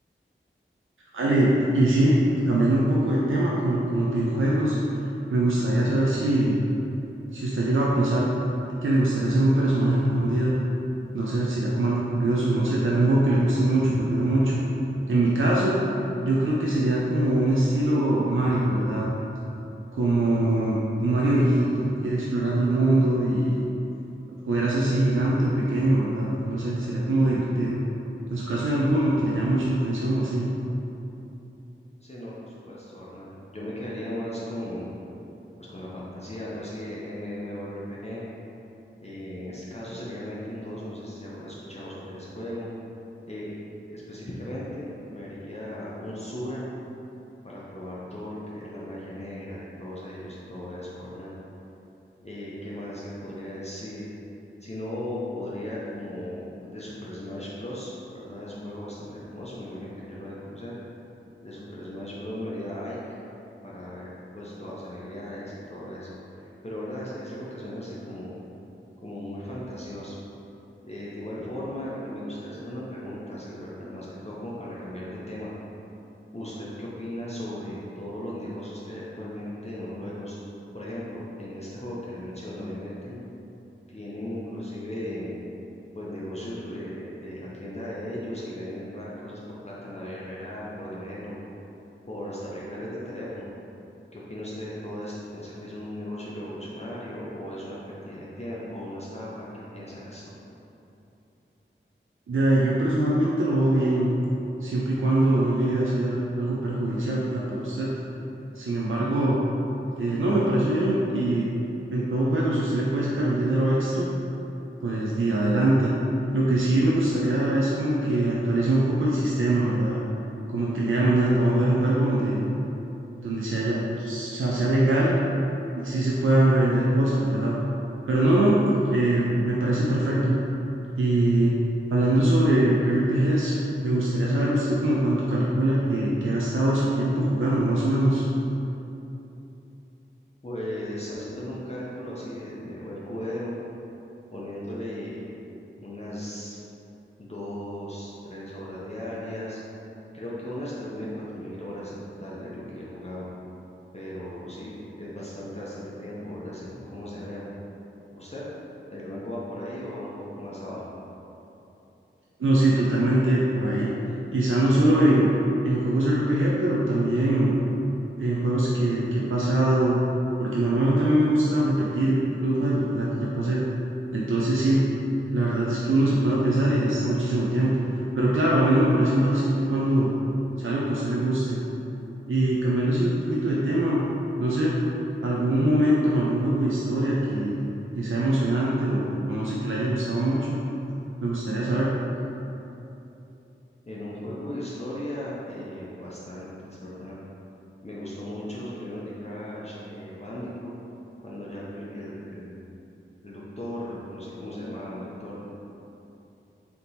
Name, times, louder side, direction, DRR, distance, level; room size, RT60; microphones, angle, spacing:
voice 1, 1.1-2.2 2.5-4.8 5.3-6.6 7.3-8.3 8.8-10.5 11.1-14.6 15.1-15.8 16.2-19.1 19.9-23.6 24.4-27.8 28.3-30.5 102.3-104.1 104.6-107.9 108.6-109.4 109.9-111.5 111.9-114.1 114.8-115.9 116.3-120.0 120.5-122.4 123.1-125.2 125.8-127.6 128.1-128.6 128.8-130.4 130.9-131.5 131.9-133.6 133.8-138.2 162.4-163.9 164.3-165.3 165.6-167.6 168.2-170.0 170.4-173.6 174.1-174.8 175.3-180.1 180.6-181.6 182.3-184.0 184.4-184.8 185.2-187.6 188.0-190.6 191.2-192.0, right 1 dB, 85° right, -5 dB, 0.5 m, -23 dB
voice 2, 32.0-34.9 35.7-38.2 39.0-42.7 43.3-43.4 43.9-46.7 47.4-51.3 52.2-54.0 54.6-60.8 61.4-63.2 63.6-68.4 69.0-70.2 70.8-75.5 76.3-80.4 80.7-83.2 83.9-85.4 85.9-91.4 92.1-93.5 94.1-100.3 140.4-143.6 144.3-145.3 145.8-146.6 147.2-149.6 150.1-153.3 153.9-154.7 155.0-157.4 158.1-158.4 158.9-160.9 193.9-197.2 197.8-200.7 201.2-202.7 203.2-205.5, left 1 dB, 30° left, -7 dB, 0.6 m, -37 dB
3.4 x 2.9 x 4.0 m, 3.0 s
wide cardioid pair, 55°, 20 cm